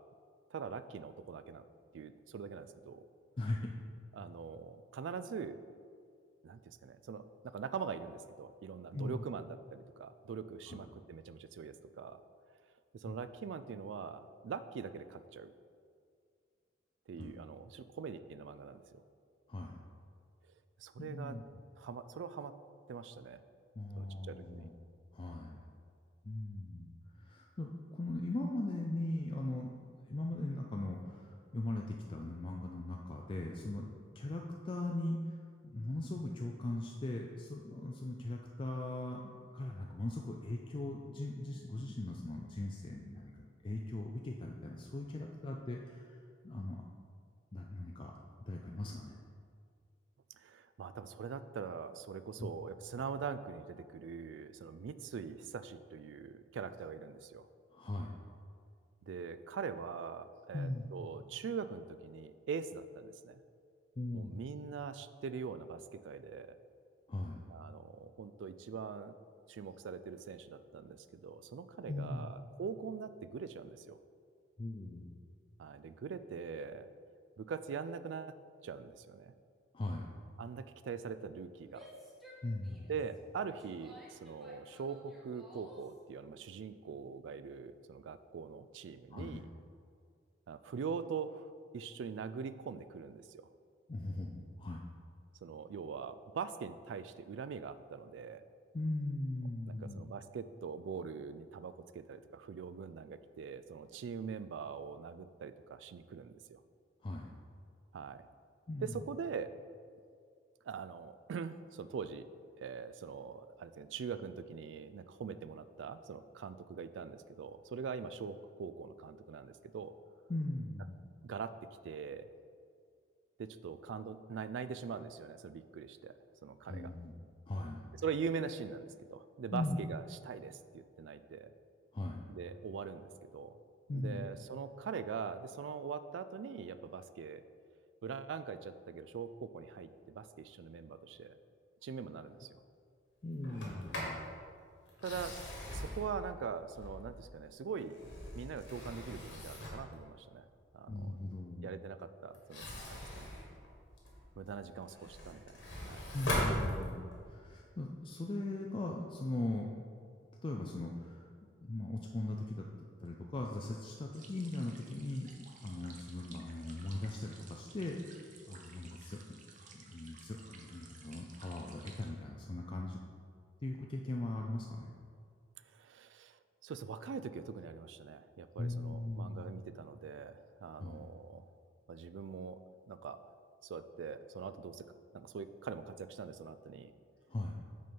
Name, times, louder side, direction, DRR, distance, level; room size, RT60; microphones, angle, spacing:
voice 1, 0.5-1.6 1.9-3.0 4.1-5.6 6.4-12.2 12.9-15.5 17.1-19.0 20.8-21.4 21.8-22.5 22.9-23.4 24.0-24.7 50.4-57.5 59.0-63.4 64.1-66.5 67.5-69.1 69.5-74.0 75.6-76.9 77.4-78.3 78.6-79.3 80.4-81.9 82.9-89.5 90.5-93.4 95.4-98.4 99.7-106.6 107.9-108.2 108.8-109.5 110.7-112.2 112.6-119.9 121.2-121.5 121.8-122.3 123.4-126.1 126.4-126.9 128.0-131.5 132.3-133.6 133.9-137.4 138.0-141.4 141.8-142.6 145.0-145.3 145.7-148.0 148.3-150.5 150.7-150.9 151.6-153.3 154.4-155.6 155.8-156.0 175.7-181.5 181.9-182.6 182.9-183.2 183.6-184.8 185.1-186.9, right 6 dB, 85° right, 13 dB, 0.3 m, -43 dB
voice 2, 3.4-3.7 8.9-9.2 10.7-10.9 13.1-13.2 17.2-17.3 19.5-19.8 21.0-21.4 23.8-24.7 25.1-25.6 26.2-26.9 27.2-35.4 35.6-46.2 46.4-46.9 47.5-48.2 48.5-49.2 52.4-52.5 57.7-58.1 60.5-61.1 64.0-64.4 67.1-67.4 71.9-72.3 74.6-75.1 79.7-80.1 82.4-82.9 89.1-89.4 93.9-94.9 98.7-100.0 107.0-107.3 108.7-109.0 120.3-121.0 126.7-127.1 127.5-127.8 129.5-129.8 131.9-132.2 133.9-134.3 143.2-144.2 150.9-151.7 156.1-159.7 160.4-161.3 161.6-165.3 165.6-168.1 168.5-169.5 169.7-173.1 173.6-174.9 178.6-179.5 180.8-181.0 187.3-187.6, left 2 dB, 30° left, 1 dB, 0.4 m, -39 dB
Female speech woman speaking / Yell, 81.6-86.0, equal, ahead, 0.9 m, -56 dB
Sliding door, 143.4-144.2 144.9-147.2 147.8-149.9 152.3-154.3 154.7-157.2, left 1 dB, 80° left, 1.6 m, -40 dB
Portugese Fountain, 164.1-172.1, right 4 dB, 45° right, 0.7 m, -57 dB
6.3 x 4.3 x 5.3 m, 2.1 s
head